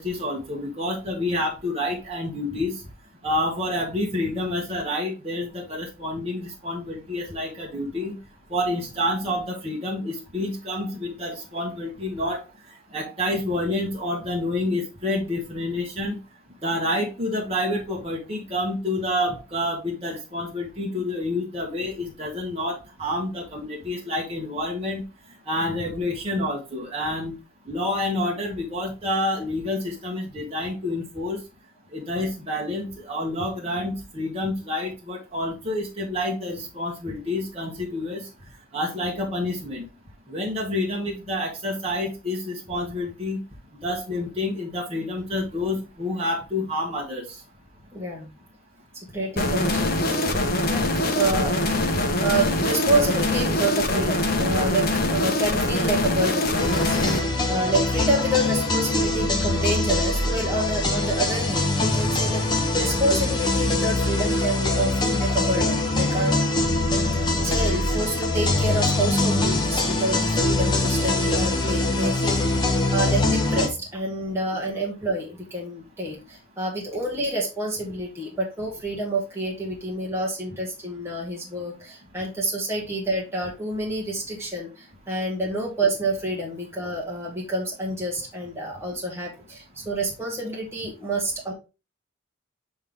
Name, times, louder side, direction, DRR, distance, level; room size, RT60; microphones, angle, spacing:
voice 1, 0.0-2.7 3.2-8.1 8.5-12.4 12.9-16.2 16.6-25.0 25.5-27.3 27.7-31.4 31.9-38.2 38.7-39.8 40.3-43.4 43.8-47.2, left 1 dB, 30° right, -3 dB, 1.3 m, -28 dB
voice 2, 47.9-48.3 49.1-51.5 52.2-57.0 57.5-66.5 67.4-72.6 72.9-91.5, right 1 dB, 10° right, -2 dB, 1.5 m, -28 dB
sound 1, 49.4-57.2, left 1 dB, 45° left, 1.1 m, -23 dB
sound 2, 56.6-73.7, left 2 dB, 20° left, 1.0 m, -23 dB
7.8 x 3.9 x 3.5 m, 0.29 s
head